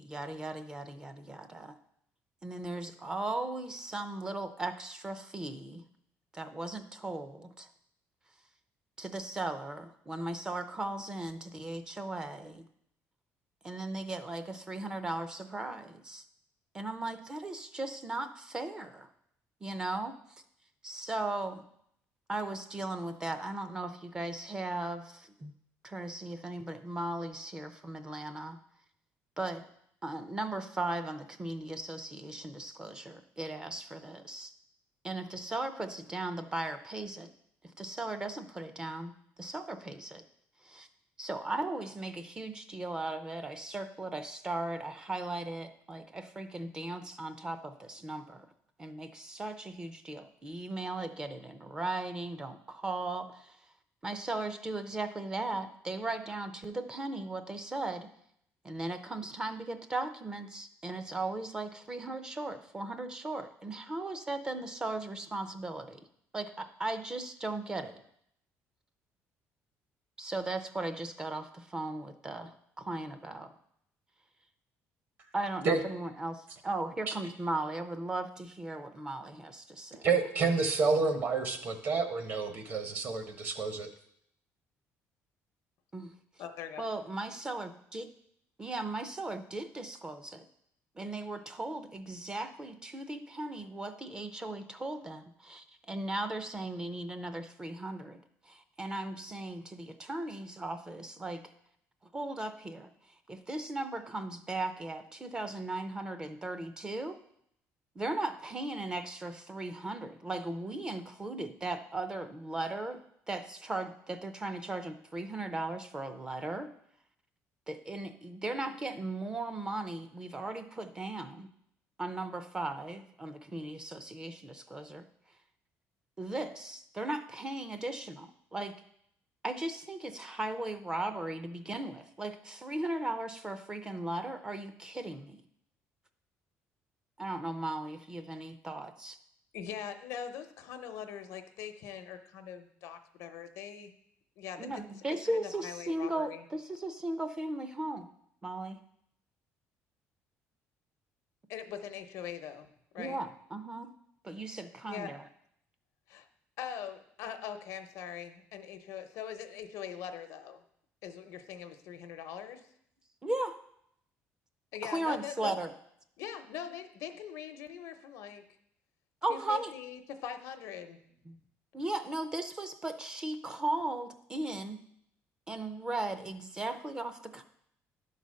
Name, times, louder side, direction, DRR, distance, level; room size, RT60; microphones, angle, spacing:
voice 1, 0.0-1.7 2.4-5.8 6.3-7.7 9.0-12.6 13.6-16.2 16.7-19.1 19.6-20.4 20.8-21.6 22.3-25.5 25.8-28.6 29.4-29.7 30.0-34.5 35.0-37.3 37.8-40.2 40.6-40.9 41.2-48.5 48.8-53.6 54.0-58.1 58.6-66.0 66.3-68.0 70.2-73.5 75.3-80.1 85.9-86.1 86.8-88.1 88.6-90.4 91.0-101.4 102.1-102.9 103.3-107.2 108.0-113.0 113.3-116.7 117.7-121.5 122.0-125.0 126.2-128.7 129.4-135.4 137.2-139.2 144.6-148.1 148.4-148.8 153.0-153.9 154.2-155.2 163.2-163.6 164.8-165.7 169.2-169.7 171.3-171.4 171.7-174.8 175.5-177.4, right 2 dB, 15° right, 9 dB, 0.5 m, -37 dB
voice 2, 80.0-83.9, right 4 dB, 40° right, 7 dB, 1.0 m, -29 dB
voice 3, 86.4-86.8 139.5-143.9 144.4-144.8 145.3-146.4 151.5-153.2 154.9-155.1 156.1-156.3 156.6-160.6 161.0-162.7 164.7-165.5 166.2-168.4 169.3-171.0, left 9 dB, 80° left, 8 dB, 0.8 m, -42 dB
10.5 x 4.0 x 6.3 m, 0.72 s
cardioid pair, 160°, 5 cm